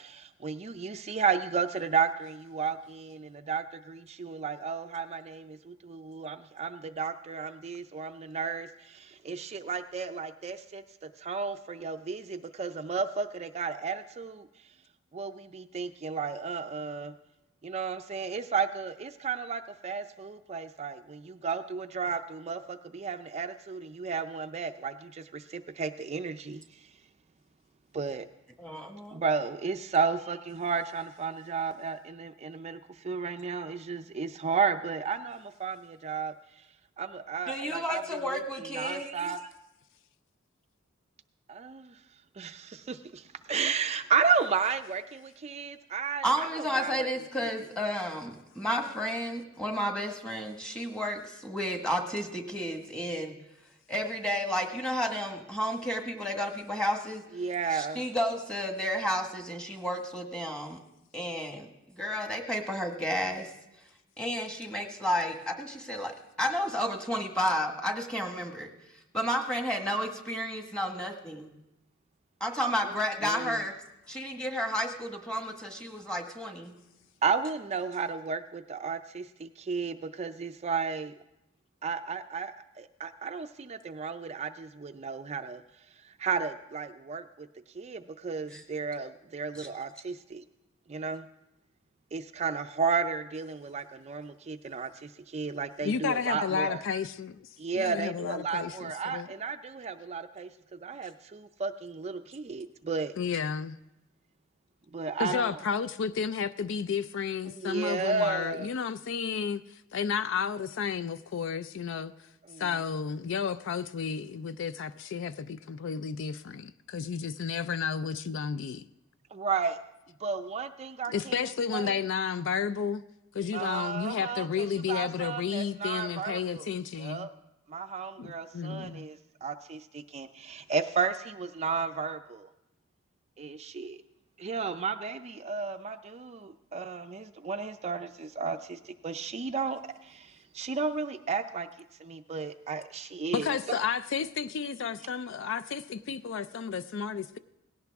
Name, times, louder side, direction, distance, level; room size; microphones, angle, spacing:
voice 1, 0.0-10.8 11.2-14.5 15.1-17.1 17.6-26.6 27.9-28.3 29.1-32.8 33.0-36.3 37.0-38.4 38.7-39.4 41.5-41.9 42.4-43.2 43.5-47.1 57.3-58.0 72.8-72.9 73.2-73.6 77.2-81.1 81.8-85.6 86.2-87.5 87.8-90.4 90.9-91.2 92.1-97.0 97.6-100.5 100.8-103.2 104.9-105.6 107.5-108.7 112.5-112.7 119.3-119.8 120.2-121.9 123.5-126.7 127.0-127.3 127.7-132.5 133.4-134.0 134.4-140.3 140.5-141.7 142.0-143.8, right 5 dB, 30° right, 0.4 m, -33 dB
voice 2, 28.6-29.2 37.5-39.1 46.2-53.3 53.9-57.2 57.7-60.8 61.1-61.7 62.0-63.5 64.2-68.7 69.1-71.5 72.4-73.7 74.1-76.7 88.5-88.6 89.6-89.7, equal, 5° left, 1.5 m, -32 dB
voice 3, 95.8-97.5 97.7-99.3 103.2-103.8 105.2-112.1 112.6-118.9 121.1-123.0 123.3-127.3 128.2-129.0 143.3-147.4, left 6 dB, 65° left, 0.4 m, -32 dB
18.5 x 16.5 x 3.5 m
head